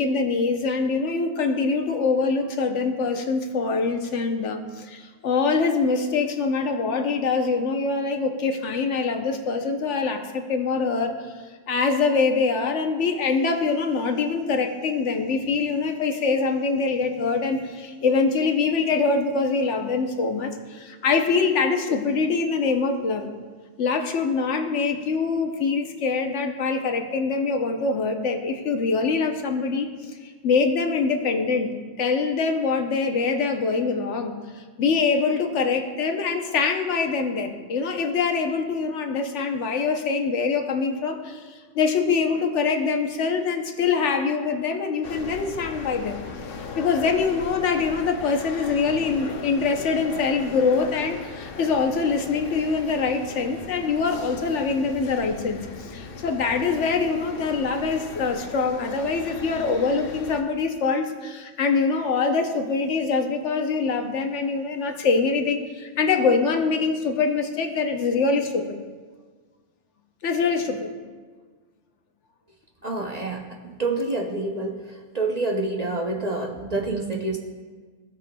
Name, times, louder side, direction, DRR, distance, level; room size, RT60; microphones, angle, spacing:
voice 1, 0.0-11.2 11.7-23.2 23.8-29.9 30.2-34.4 34.8-46.2 46.8-68.8 70.2-70.9, left 4 dB, 75° left, 5 dB, 1.1 m, -24 dB
sound 1, 45.0-60.4, left 5 dB, 55° left, 0.8 m, -38 dB
voice 2, 72.8-77.4, right 2 dB, 45° right, 0 dB, 0.6 m, -28 dB
16.5 x 5.9 x 2.2 m, 1.5 s
omnidirectional pair, 1.2 m